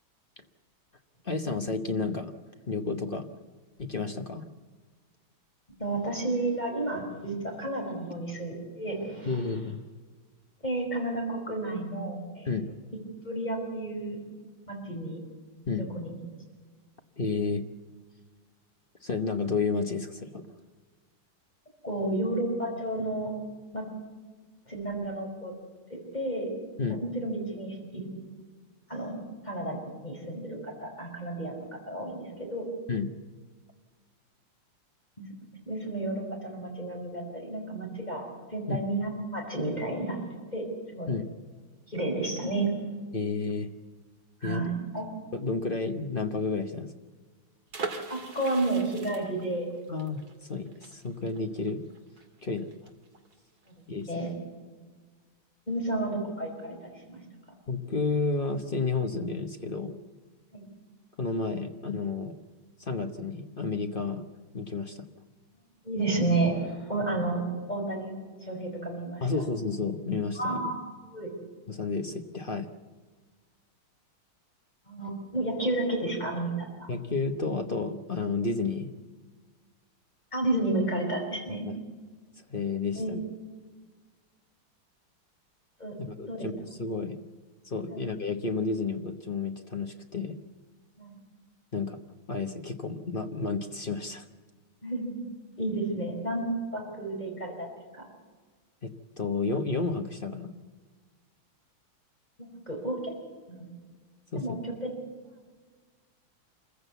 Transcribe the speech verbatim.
あゆさんは最近なんか旅行とか行きましたか？と私が今、実はカナダの方に住んでて、おおで、カナダ国内の、ー。うん、えっと、ビクトリアっていう町にうん。旅行に行きました。ええ、それなんかどういう街ですか、それは。こう、ヨーロッパ調の街並みが残ってて、うん、もちろんビーチにいる、あの、カナダに住んでる方、あ、カナディアンの方が多いんですけど、うん、で、そのヨーロッパ調の街並みだったり、なんか街が全うん、体港町みたいになってて、すごいうん。綺麗でしたね。ええ、港、はい。あ、ど、どんくらい、何泊ぐらいしたんですか？あそこはもう日帰りで、ああ、そういいです。そんくらいで行ける距離なんだ。そうでいいですね。すね。ズムさんはどこか行かれたりしましたか？僕は普通に日本住んでるんですけど、はい。この前、あの、さんがつにアメリカに来ました。いいですね。お、あの、大谷翔平とか見まあ、そうした？そうそうそう、見ました。ああ、すごい。ロサンゼルス行って、はい。あの、もう野球だけですか、見たのは？野球と、あと、あの、ディズニあ、ディズニーも行かれたんですー、はい。ね。それでしたね。えー、どなんかどっちもどうでしたか？すごい、そう、えなんか野球もディズニーもどっちもめっちゃ楽しくて、はい。なんか、あれですね、結構、ま、満喫しました。いいですね。何泊で行かれたんですか？えっと、よん、よんはくしたかな。よんはく、大きい。うん。でそうそう。も拠点は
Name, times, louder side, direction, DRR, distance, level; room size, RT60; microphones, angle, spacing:
voice 1, 1.2-2.3 2.7-3.3 3.8-4.5 9.2-9.8 12.4-12.7 15.7-15.9 17.2-17.7 19.0-20.4 26.8-27.0 32.9-33.1 38.7-38.8 41.1-41.2 43.1-43.7 44.4-44.6 45.3-46.9 49.9-50.2 50.5-51.8 52.4-52.7 53.9-54.3 57.7-60.0 61.2-62.3 62.8-64.3 64.5-65.1 69.2-70.6 71.7-72.7 76.9-78.9 81.7-81.8 82.5-83.2 86.0-86.5 86.8-87.2 87.6-90.4 91.7-92.0 92.3-94.3 98.8-100.5 104.3-104.6, left 4 dB, 35° left, 5 dB, 0.9 m, -31 dB
voice 2, 5.8-9.4 10.6-12.5 13.2-14.2 14.7-15.2 15.9-16.1 21.8-23.3 23.7-23.8 24.7-25.5 25.9-26.5 26.9-28.1 28.9-32.7 35.2-35.3 35.7-38.2 38.5-40.2 40.5-40.7 40.9-41.1 41.9-42.8 44.4-45.1 48.1-49.7 54.1-54.3 55.7-56.7 57.1-57.2 60.5-60.6 65.8-68.2 68.5-69.2 70.4-70.7 71.1-71.3 74.9-76.9 80.3-81.7 83.0-83.2 85.8-85.9 86.3-86.5 87.9-88.0 91.0-91.1 94.8-95.3 95.6-96.5 96.7-97.7 97.9-98.0 102.4-103.1 103.5-103.7 104.4-105.0, right 2 dB, 20° left, 0 dB, 5.2 m, -31 dB
sound 1, 47.7-53.3 53.6-53.7 54.0-54.3, right 4 dB, 45° right, 2.7 m, -40 dB
27.0 x 15.0 x 8.2 m, 1.4 s
omnidirectional pair, 2.3 m